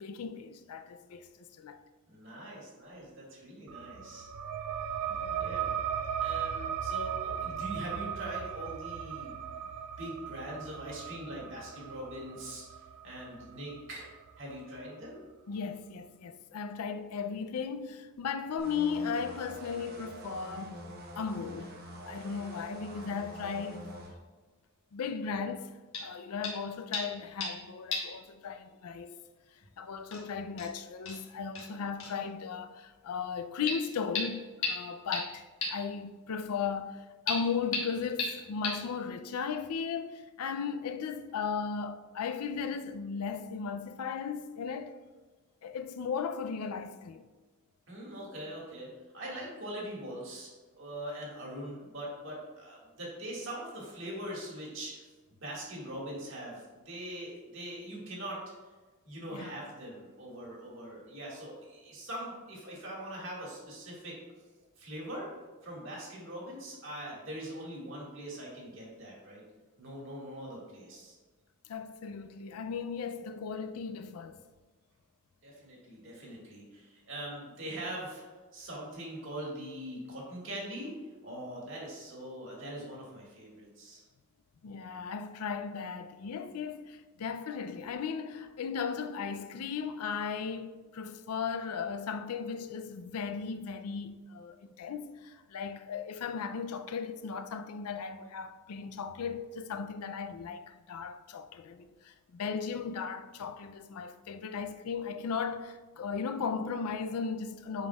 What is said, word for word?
baking page that is Pastries Delight. Nice, nice. That's really nice. Yeah. Um. So, do you, have you tried all the big brands of ice cream like Baskin Robbins and Nick? Have you tried them? Yes, yes, yes. I've tried everything, but for me, I personally prefer Amul. I don't know why, because I've tried big brands. Uh, you know, I've also tried Haribo. I've also tried Nice. I've also tried Naturals. I also have tried uh, uh, Creamstone, uh, but I prefer Amul because it's much more richer. I feel, and it is. Uh, I feel there is less emulsifiers in it. It's more of a real ice cream. Mm, okay, okay. I like quality balls uh, and Arun, but but uh, the taste, some of the flavors which Baskin Robbins have, they they you cannot, you know, Yeah. have them over over. Yeah, so i- some, if if I want to have a specific flavor from Baskin Robbins, uh, there is only one place I can get that, right? No, no, no other place. Absolutely. I mean, yes, the quality differs. Definitely, definitely. Um, they have something called the cotton candy. Oh, that is so. That is one of my favorites. Yeah, I've tried that. Yes, yes, definitely. I mean, in terms of ice cream, I prefer uh, something which is very, very uh, intense. Like uh, if I'm having chocolate, it's not something that I would have plain chocolate. It's just something that I like dark chocolate. I mean, Belgium dark chocolate is my favorite ice cream. I cannot, uh, you know, compromise on just a normal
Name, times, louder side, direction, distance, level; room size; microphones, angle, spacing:
voice 1, 0.0-1.8 5.1-5.6 15.5-20.8 21.2-21.7 22.0-24.1 24.9-29.2 29.8-35.4 35.7-44.9 45.6-47.3 59.3-59.5 71.7-74.4 84.6-107.9, left 6 dB, 90° left, 0.4 m, -36 dB
voice 2, 2.1-4.3 5.4-5.7 6.2-9.3 10.0-14.1 14.4-15.2 47.9-50.5 50.8-55.1 55.4-58.4 59.1-64.2 64.8-65.3 65.6-69.4 69.8-71.2 75.4-78.2 78.5-80.9 81.2-84.0, right 1 dB, 60° right, 1.9 m, -42 dB
sound 1, 3.7-14.8, right 8 dB, 90° right, 0.4 m, -37 dB
sound 2, 18.6-24.1, equal, 45° right, 0.8 m, -46 dB
processed sticks, 25.9-26.1 26.4-26.6 26.9-27.6 27.9-28.2 28.4-28.5 29.6-29.7 30.1-30.2 30.6-30.7 31.0-31.2 31.5-31.7 32.0-32.1 33.7-33.8 34.1-34.2 34.6-34.7 35.1-35.2 35.6-35.7 37.3-37.4 37.7-37.8 38.2-38.3 38.6-38.7, left 4 dB, 65° left, 1.3 m, -33 dB
7.5 x 5.3 x 2.3 m
head